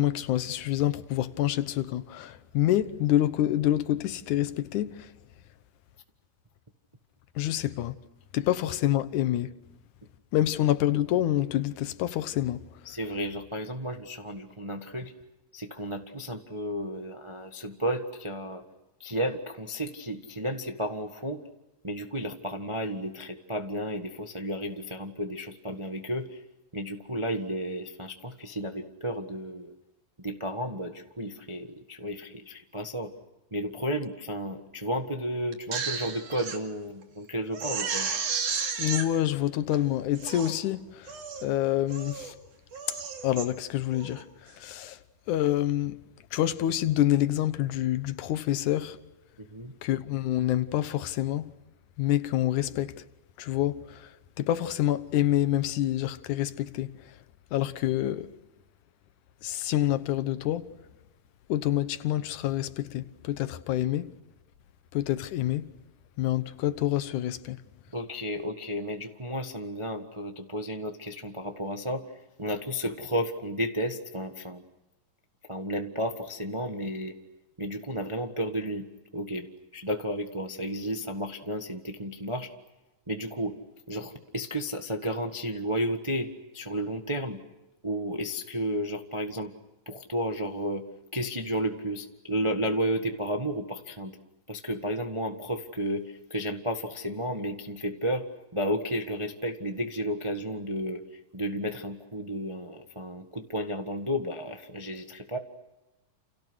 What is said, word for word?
qui sont assez suffisants pour pouvoir pencher de ce camp. Mais de l'autre côté, si t'es respecté, je sais pas. T'es pas forcément aimé. Même si on a perdu toi, on te déteste pas forcément. C'est vrai, genre par exemple, moi je me suis rendu compte d'un truc, c'est qu'on a tous un peu euh, un- ce pote qui a, qui aime, qu'on sait qu'il qu'il aime ses parents au fond, mais du coup il leur parle mal, il les traite pas bien, et des fois ça lui arrive de faire un peu des choses pas bien avec eux, mais du coup là il est, enfin je pense que s'il avait peur de des parents, bah du coup il ferait, tu vois, il ferait, il ferait pas ça. Mais le problème, enfin, tu vois un peu de, tu vois un peu le genre de pote dont, dont lequel je parle, ou pas? Ouais, je vois totalement. Et tu sais aussi, euh... ah là là, qu'est-ce que je voulais dire? Euh, Tu vois, je peux aussi te donner l'exemple du, du professeur Mhm. qu'on n'aime pas forcément, mais qu'on respecte. Tu vois, t'es pas forcément aimé, même si genre t'es respecté. Alors que si on a peur de toi, automatiquement tu seras respecté. Peut-être pas aimé, peut-être aimé, mais en tout cas tu auras ce respect. Ok, ok, mais du coup, moi, ça me vient un peu de poser une autre question par rapport à ça. On a tous ce prof qu'on déteste, enfin, enfin, enfin, on l'aime pas forcément, mais, mais du coup, on a vraiment peur de lui. Ok, je suis d'accord avec toi, ça existe, ça marche bien, c'est une technique qui marche. Mais du coup, genre, est-ce que ça, ça garantit une loyauté sur le long terme? Ou est-ce que, genre, par exemple, pour toi, genre, euh, qu'est-ce qui dure le plus? La, la loyauté par amour ou par crainte? Parce que, par exemple, moi, un prof que, que j'aime pas forcément, mais qui me fait peur, bah ok, je le respecte, mais dès que j'ai l'occasion de, de lui mettre un coup de, un- enfin, un coup de poignard dans le dos, bah, j'hésiterai pas.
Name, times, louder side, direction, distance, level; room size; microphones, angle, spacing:
voice 1, 0.0-5.1 7.4-7.9 8.3-9.5 10.3-12.6 38.8-41.1 41.4-42.3 43.2-45.0 45.3-46.0 46.3-49.0 49.8-51.5 52.0-53.0 53.4-54.1 54.4-56.9 57.5-58.3 59.4-60.7 61.5-64.1 64.9-65.7 66.2-67.6, left 13 dB, 75° left, 2.5 m, -27 dB
voice 2, 12.8-15.1 15.5-18.6 19.0-21.4 21.8-26.4 26.7-29.7 30.2-33.1 33.5-38.1 49.4-49.7 67.9-72.0 72.4-74.6 75.5-77.1 77.6-78.9 79.1-82.5 83.1-83.6 83.9-87.4 87.8-89.5 89.8-90.9 91.1-94.2 94.5-98.2 98.5-105.4, equal, 50° right, 0.3 m, -32 dB
Crying sobbing, 35.5-36.6 37.0-37.1 37.5-39.1 39.7-39.8 40.2-40.6 41.1-41.5 41.9-42.3 42.7-43.5 43.9-44.2, right 6 dB, 70° right, 4.1 m, -33 dB
30.0 x 29.0 x 6.4 m
omnidirectional pair, 3.7 m